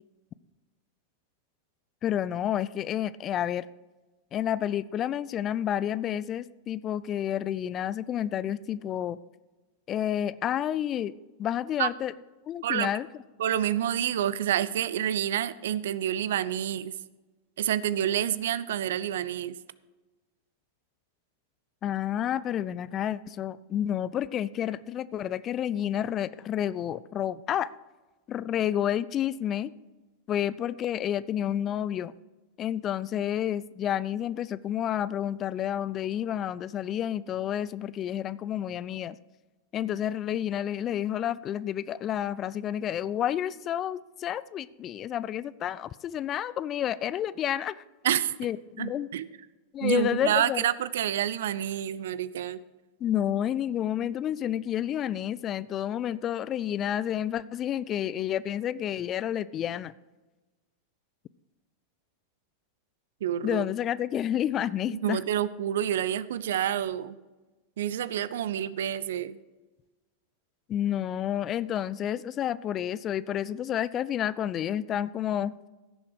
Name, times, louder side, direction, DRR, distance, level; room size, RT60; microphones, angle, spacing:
voice 1, 2.0-3.7 4.3-9.2 9.9-11.1 11.4-12.1 12.5-13.1 21.8-27.7 28.3-29.7 30.3-32.1 32.6-39.2 39.7-47.8 48.4-49.1 49.7-50.7 53.0-59.9 63.4-65.2 70.7-75.5, left 10 dB, 30° left, 18 dB, 0.3 m, -30 dB
voice 2, 13.4-16.9 17.6-19.6 48.0-48.3 48.8-49.3 49.8-52.6 63.2-63.6 64.9-67.2 67.8-69.4, right 10 dB, 60° right, 18 dB, 0.5 m, -28 dB
15.5 x 6.9 x 4.8 m, 1.2 s
figure-of-eight pair, 90°, 0 cm